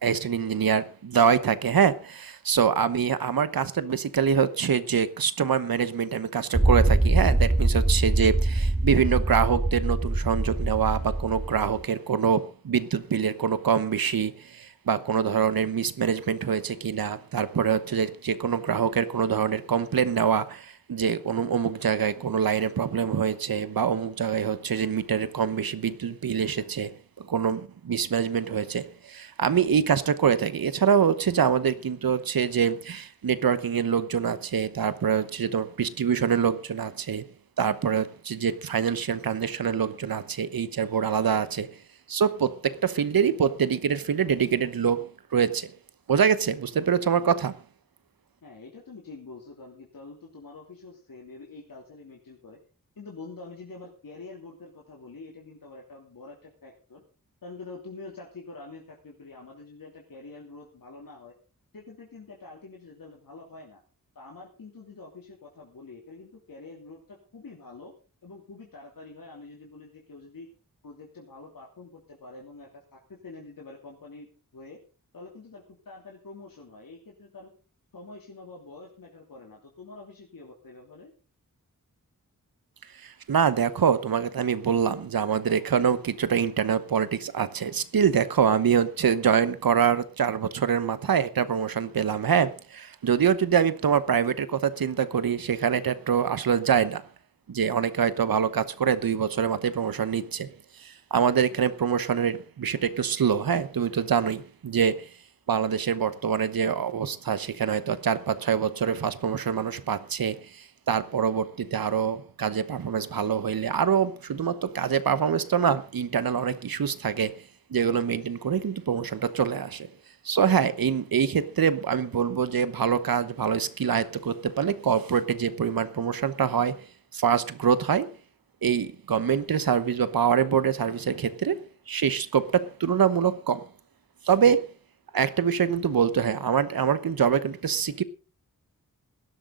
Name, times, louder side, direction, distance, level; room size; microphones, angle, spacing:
voice 1, 0.0-37.3 37.6-41.7 42.1-45.7 46.1-47.5 83.0-97.0 97.5-100.5 101.1-105.1 105.5-110.4 110.9-117.3 117.7-119.9 120.2-126.8 127.1-128.1 128.6-131.6 131.9-133.6 134.2-134.6 135.1-138.0, right 7 dB, 85° right, 1.1 m, -25 dB
sound 1, 6.5-11.8, right 2 dB, 10° right, 0.6 m, -23 dB
voice 2, 48.4-52.6 53.0-57.0 57.4-61.3 61.7-63.8 64.1-67.9 68.2-70.5 70.8-74.3 74.5-74.8 75.1-77.5 77.9-81.1, left 3 dB, 75° left, 3.0 m, -46 dB
17.0 x 12.0 x 3.9 m
wide cardioid pair, 105°, 35 cm